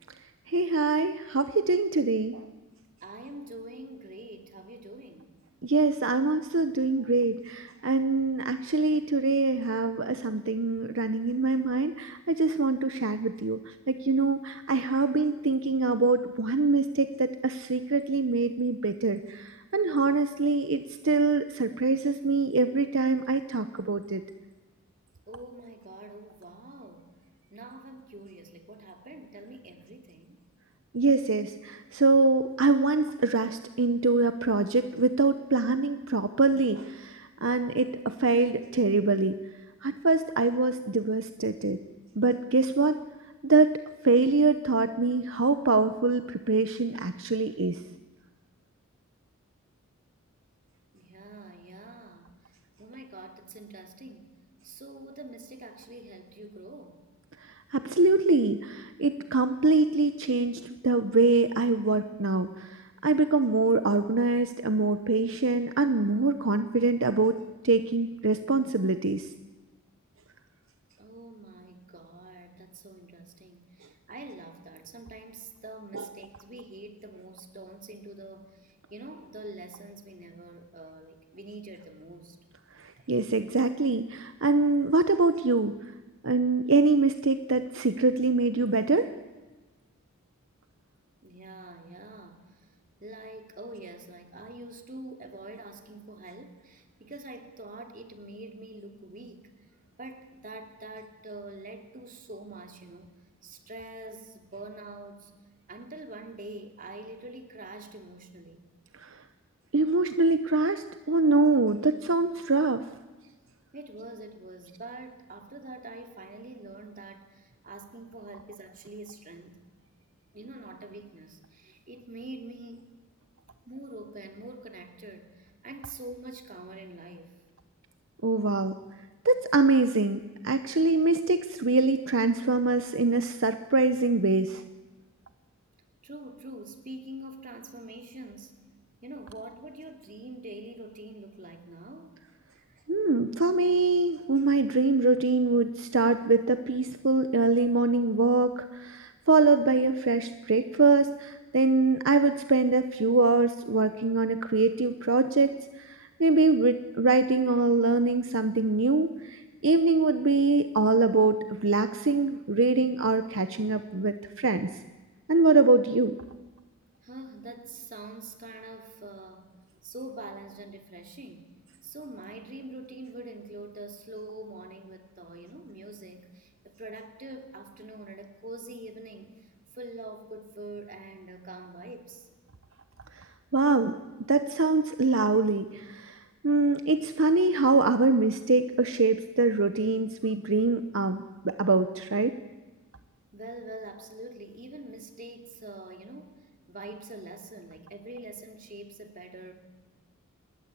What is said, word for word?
Hey, hi, how are you doing today? I am doing great. How are you doing? Yes, I'm also doing great. And actually, today I have uh, something running in my mind. I just want to share with you. Like, you know, I have been thinking about one mistake that uh, secretly made me better. And honestly, it still surprises me every time I talk about it. Oh my God. Oh wow. Now I'm curious. Like, what happened? Tell me everything. Yes, yes. So I once rushed into a project without planning properly and it failed terribly. At first, I was devastated. But guess what? That failure taught me how powerful preparation actually is. Yeah, yeah. Oh my God. That's interesting. So the mistake actually helped you grow. Absolutely. It completely changed the way I work now. I become more organized, more patient, and more confident about taking responsibilities. Oh my God. That's so interesting. I love that. Sometimes the mistakes we hate the most turns into the, you know, the lessons we never, uh, like, we needed the most. Yes, exactly. And what about you? And any mistake that secretly made you better? Yeah, yeah. Like, oh yes, like I used to avoid asking for help because I thought it made me look weak. But that that uh, led to so much, you know, stress, burnouts, until one day I literally crashed emotionally. Emotionally crashed? Oh no, that sounds rough. It was, it was. But after that, I finally learned that asking for help is actually a strength, you know, not a weakness. It made me more open, more connected, and so much calmer in life. Oh wow, that's amazing. Actually, mistakes really transform us in a surprising ways. True, true. Speaking of transformations, you know, what would your dream daily routine look like now? Hmm, for me, oh, my dream routine would start with a peaceful early morning walk, followed by a fresh breakfast. Then I would spend a few hours working on a creative projects, maybe writ- writing or learning something new. Evening would be all about relaxing, reading, or catching up with friends. And what about you? Huh, that sounds kind of uh, so balanced and refreshing. So my dream routine would include a slow morning with uh, you know music, a productive afternoon, and a cozy evening full of good food and uh, calm vibes. Wow, that sounds lovely. Hmm, it's funny how our mistake shapes the routines we dream um, about, right? Well, well, absolutely. Even mistakes, uh, you know, vibes a lesson. Like every lesson shapes a better.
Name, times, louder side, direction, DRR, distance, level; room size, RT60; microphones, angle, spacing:
voice 1, 0.5-2.4 5.6-24.2 30.9-39.3 39.8-41.8 42.2-43.0 43.4-43.7 44.0-47.8 57.7-67.4 67.6-69.3 75.9-76.1 82.8-85.8 86.2-89.1 109.0-109.1 109.7-112.9 128.2-128.8 129.2-134.6 142.9-155.5 155.8-164.7 165.3-166.1 183.5-183.9 184.3-192.3, right 3 dB, 65° right, 10 dB, 1.0 m, -24 dB
voice 2, 3.0-5.3 25.3-27.1 27.5-30.4 50.9-52.3 52.8-54.4 54.6-57.0 71.0-82.4 82.9-83.0 91.2-92.5 93.0-99.5 100.0-103.1 103.4-105.3 105.7-108.6 113.7-119.6 120.3-122.8 123.7-127.3 136.0-138.6 139.0-142.2 142.5-142.8 144.2-144.3 167.0-171.5 171.8-179.4 179.7-182.3 193.3-199.5, right 2 dB, 40° right, 5 dB, 2.8 m, -45 dB
27.0 x 21.0 x 8.5 m, 1.2 s
head